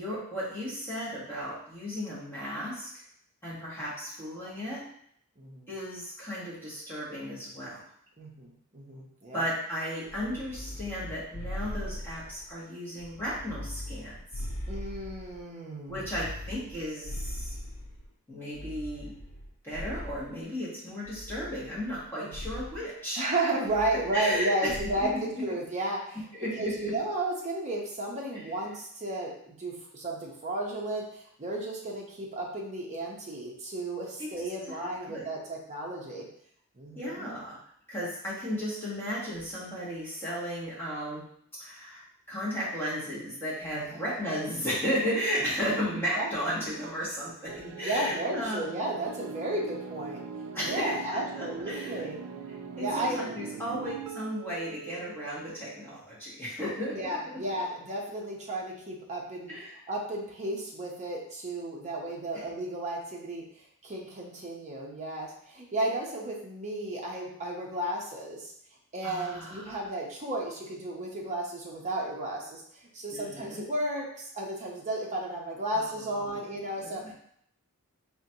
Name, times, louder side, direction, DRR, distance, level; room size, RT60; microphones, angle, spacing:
voice 1, 0.0-2.9 3.4-4.8 5.7-7.8 9.3-14.4 15.9-17.5 18.3-19.1 19.6-23.2 23.5-23.6 24.1-24.7 25.0-25.5 26.3-26.7 28.3-28.4 34.2-34.3 34.7-35.3 36.9-37.6 37.9-41.2 41.6-48.6 50.5-52.0 52.8-57.2 59.5-59.9 62.3-62.4 69.0-69.8 73.1-73.6 75.7-75.9 76.2-76.4 76.8-77.1, equal, 10° left, -9 dB, 1.6 m, -34 dB
voice 2, 5.4-5.7 8.2-9.5 14.7-16.0 22.3-22.4 23.2-26.2 26.5-31.0 31.4-36.3 36.8-37.3 43.7-44.2 46.1-46.3 47.8-50.2 50.6-52.2 52.8-53.2 56.9-59.5 59.9-63.4 63.8-68.5 68.9-72.6 72.9-77.1, right 1 dB, 30° right, -2 dB, 0.9 m, -33 dB
sound 1, 10.1-12.5 13.0-15.4 15.9-18.1 18.5-20.4 21.1-22.0 22.3-22.8 23.7-24.4 24.7-25.1, left 1 dB, 80° left, 0.7 m, -40 dB
sound 2, 47.5-55.9, right 6 dB, 65° right, 0.4 m, -42 dB
4.0 x 3.1 x 2.9 m, 0.67 s
head